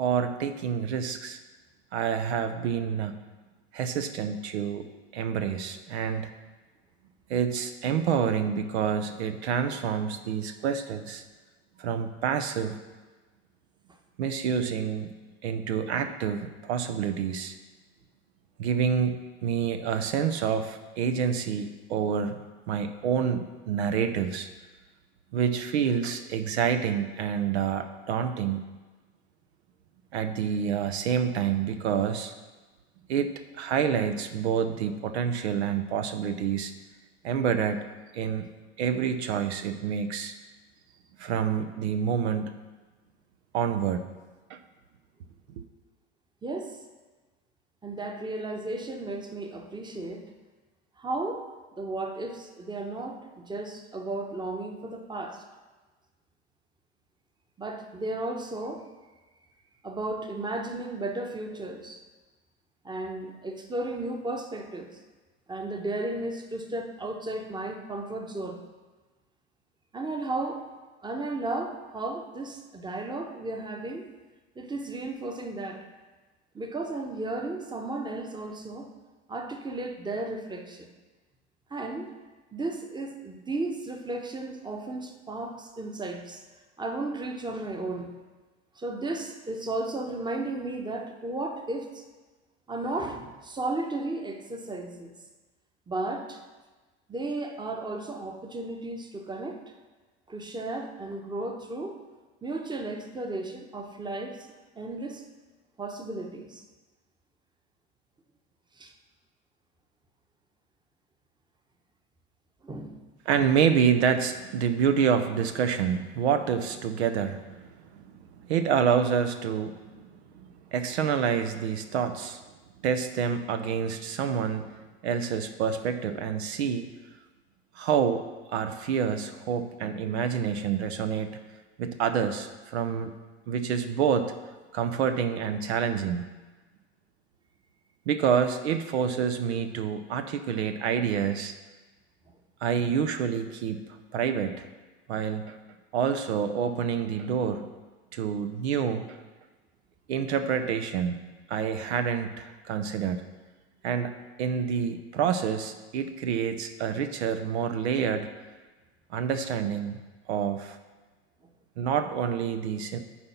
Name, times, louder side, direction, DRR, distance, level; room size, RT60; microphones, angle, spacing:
voice 1, 0.0-1.4 1.9-3.2 3.7-6.3 7.3-11.2 11.8-12.8 14.2-15.1 15.4-17.6 18.6-24.5 25.3-28.6 30.1-32.3 33.1-36.7 37.2-37.9 38.1-38.5 38.8-40.3 41.2-42.6 43.5-44.1 44.5-44.6 45.6-45.7 113.3-122.4 122.8-126.9 127.7-128.2 128.5-131.4 131.8-133.1 133.5-134.3 134.7-136.2 138.1-141.6 142.6-144.7 145.1-145.6 145.9-147.7 148.1-149.2 150.1-151.2 151.5-153.2 153.8-158.3 159.1-160.0 160.3-160.8 161.8-163.0, right 7 dB, 75° right, 9 dB, 0.6 m, -28 dB
voice 2, 46.4-46.8 47.8-50.3 51.0-51.5 51.8-55.4 57.6-58.9 59.8-62.0 62.8-65.0 65.5-68.6 69.9-70.6 71.0-74.1 74.5-75.9 76.5-78.9 79.3-80.9 81.7-82.1 82.5-86.4 86.8-88.1 88.8-92.0 92.7-95.1 95.9-96.4 97.1-99.6 100.3-102.0 102.4-104.5 104.7-105.2 105.8-106.6 108.8-108.9 112.6-113.0, right 2 dB, 15° right, 5 dB, 1.0 m, -34 dB
9.5 x 4.2 x 5.8 m, 1.2 s
hypercardioid pair, 80°, 34 cm